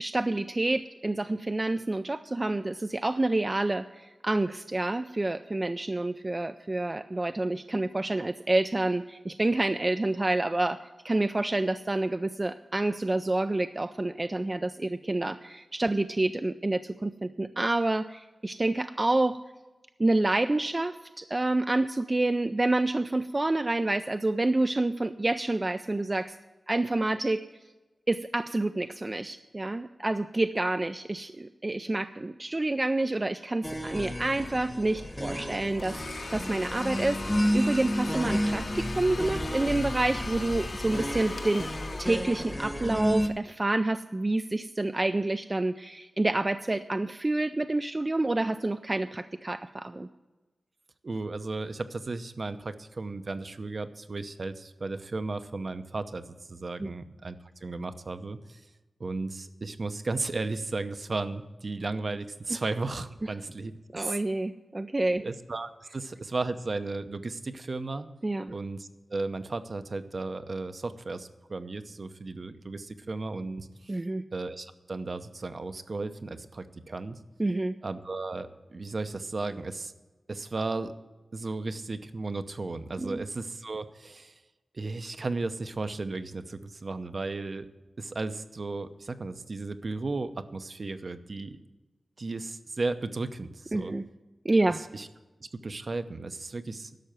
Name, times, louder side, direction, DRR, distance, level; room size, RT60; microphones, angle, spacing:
voice 1, 0.0-10.8 11.0-19.4 20.0-26.3 26.7-27.4 28.1-41.6 42.0-50.1 56.8-56.9 63.9-65.2 68.2-68.5 73.9-74.2 77.4-77.8 83.0-83.2 93.7-94.0 94.4-94.8, right 2 dB, 25° right, 9 dB, 0.4 m, -28 dB
sound 1, 33.6-43.3, equal, 10° left, 1.0 m, -32 dB
Domestic sounds home sounds, 35.8-42.9, left 3 dB, 60° left, 1.1 m, -40 dB
voice 2, 51.0-56.2 56.5-58.6 59.0-64.2 65.2-68.1 68.5-74.0 74.3-77.2 77.8-79.9 80.3-80.9 81.3-84.3 84.7-87.7 88.0-91.6 92.2-93.9 94.9-95.1 95.4-97.0, right 3 dB, 50° right, 10 dB, 0.7 m, -35 dB
11.5 x 6.6 x 8.9 m, 1.2 s
wide cardioid pair, 95°, 0 cm